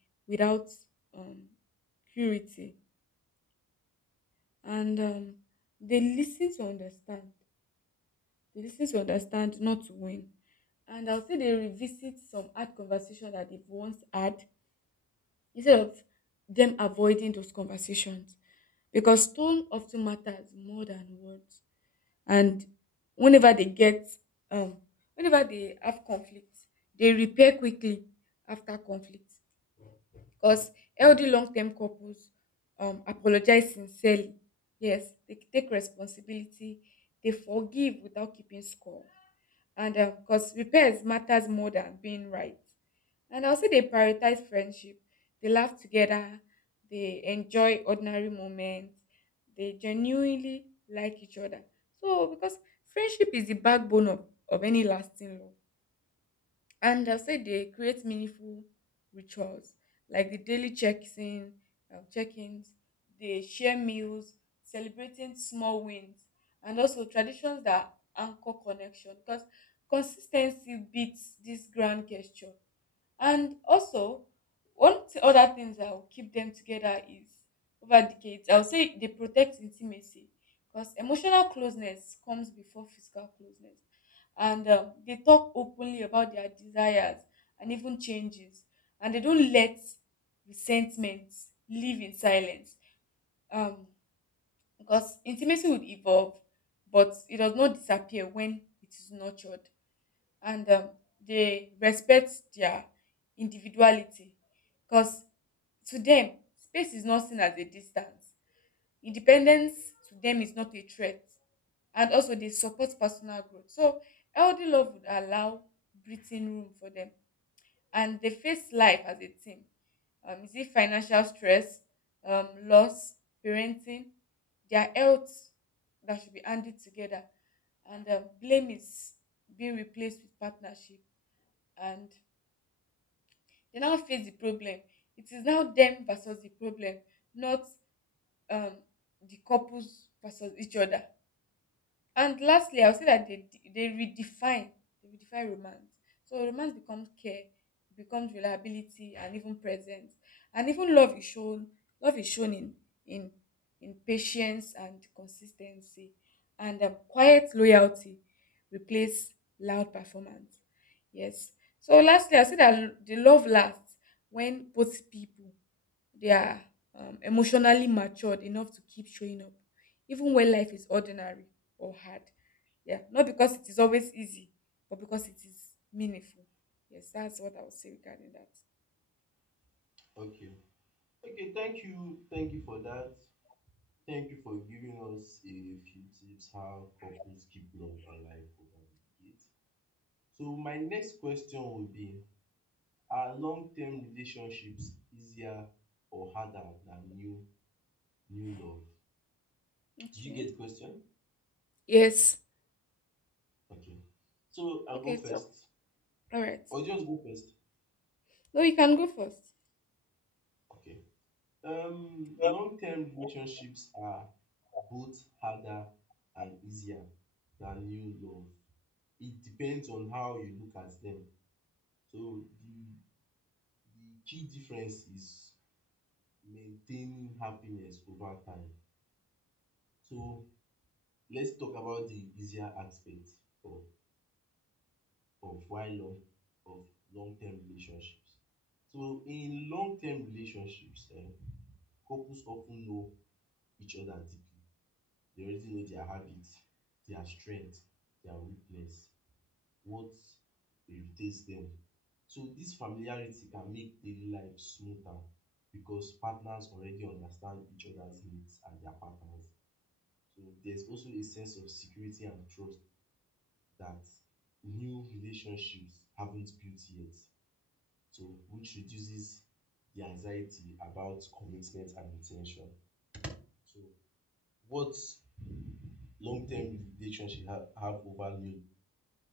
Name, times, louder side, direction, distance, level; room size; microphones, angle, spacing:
voice 1, 0.3-0.6 1.1-1.4 2.2-2.7 4.7-5.3 5.8-7.3 8.6-10.2 10.9-14.3 15.6-15.9 16.5-18.2 18.9-21.4 22.3-22.6 23.2-24.0 24.5-24.8 25.2-26.2 27.0-28.0 28.5-29.0 30.4-30.6 31.0-32.1 32.8-34.3 34.8-35.0 35.5-36.7 37.2-39.0 39.8-42.5 43.3-44.9 45.4-46.4 46.9-48.9 49.6-50.6 50.9-51.1 51.4-51.5 52.0-52.5 53.0-54.2 54.5-55.5 56.8-58.6 59.4-59.6 60.1-61.5 61.9-62.6 63.2-64.2 64.7-66.1 66.6-67.9 68.2-68.9 69.3-69.4 69.9-71.1 71.5-72.5 73.2-74.2 74.8-77.2 77.8-80.0 80.7-82.0 82.3-82.5 82.8-82.9 83.2-83.3 84.4-87.1 87.6-88.3 89.0-89.7 90.7-91.2 91.7-92.6 93.5-93.8 94.9-96.3 96.9-98.6 99.1-99.6 100.4-100.9 101.3-102.2 102.6-102.8 103.4-104.0 104.9-105.1 105.9-106.3 106.7-107.6 108.0-108.1 109.0-109.7 110.2-111.1 111.9-113.4 113.8-113.9 114.4-115.6 116.1-117.1 117.9-119.2 119.5-119.6 120.2-121.6 122.2-122.9 123.4-124.0 124.7-125.2 126.1-126.6 127.0-127.2 127.9-128.8 129.6-130.1 130.4-130.7 131.8-132.1 133.7-134.8 135.3-137.0 137.4-137.6 138.5-138.7 139.5-139.9 140.4-141.0 142.2-143.4 143.7-144.7 145.3-145.8 146.3-147.4 148.1-150.0 150.5-151.7 152.0-152.7 153.1-153.3 153.8-155.3 155.6-156.1 156.6-158.1 158.9-159.1 159.6-160.4 161.1-161.3 161.9-163.7 164.3-164.9 165.1-165.3 166.2-166.6 167.0-168.7 169.2-169.5 170.1-171.4 171.8-172.2 172.9-174.3 175.1-175.2 175.9-176.2 177.1-178.2 201.9-202.3 205.1-205.2 206.3-206.6 208.5-209.3 212.4-212.5 214.7-214.8, left 4 dB, 25° left, 0.5 m, -27 dB
voice 2, 180.2-180.6 181.2-183.1 184.1-188.4 188.7-188.8 189.2-189.3 190.4-192.2 193.1-195.6 196.1-197.4 198.3-198.8 200.1-201.0 203.7-204.0 204.5-205.7 206.7-207.4 210.7-211.0 211.6-214.3 214.9-215.9 216.3-217.0 217.6-218.4 219.2-221.2 222.1-223.0 223.9-225.5 226.4-228.7 230.1-230.4 231.3-233.4 233.6-233.8 235.4-236.2 236.7-236.8 237.1-238.3 238.9-241.5 242.1-243.1 243.9-244.4 245.4-246.6 247.1-247.7 248.2-249.1 249.8-250.3 250.9-251.7 252.3-255.2 255.9-259.4 260.4-262.7 263.8-264.2 264.6-267.3 268.1-269.4 269.9-272.7 273.7-273.9 274.6-278.6, equal, 5° right, 2.9 m, -43 dB
9.8 x 3.5 x 4.0 m
cardioid pair, 70°, 37 cm